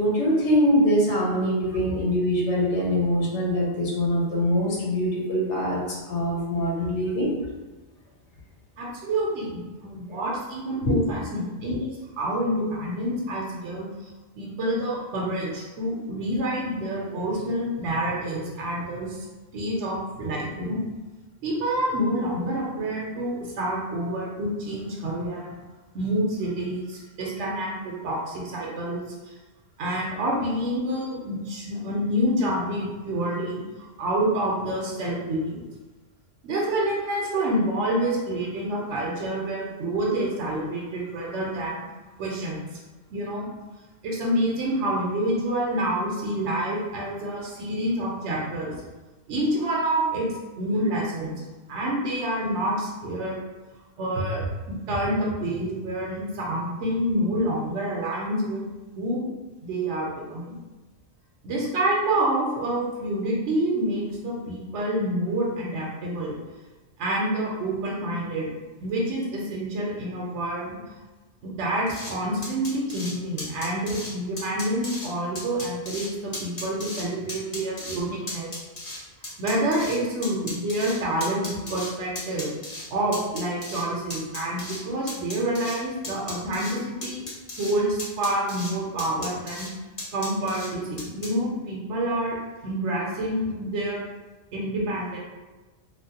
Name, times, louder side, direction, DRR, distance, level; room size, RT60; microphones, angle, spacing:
voice 1, 0.0-7.3 10.9-11.0, equal, 85° left, -4 dB, 1.1 m, -23 dB
voice 2, 8.8-11.9 12.2-19.3 19.5-20.8 21.4-25.5 25.9-29.4 29.8-35.6 36.4-41.8 42.2-42.6 43.1-43.5 44.0-48.7 49.3-51.4 51.7-53.4 54.0-58.7 58.9-59.3 59.6-60.6 61.4-66.4 67.0-68.5 68.8-71.0 71.4-78.5 79.2-82.5 82.9-87.2 87.6-89.7 90.1-94.0 94.5-95.2, right 1 dB, 85° right, -3 dB, 0.9 m, -27 dB
sound 1, 71.9-72.1 72.4-73.1 73.4-74.1 74.4-75.1 75.4-76.1 76.3-77.0 77.3-78.0 78.3-80.0 80.2-81.9 82.2-82.9 83.1-83.8 84.1-84.8 85.1-85.8 86.0-86.7 87.0-87.7 88.0-88.7 89.0-89.7 90.0-90.7 91.0-91.3, left 2 dB, 40° left, 0.8 m, -36 dB
3.0 x 2.5 x 2.7 m, 1.2 s
omnidirectional pair, 1.2 m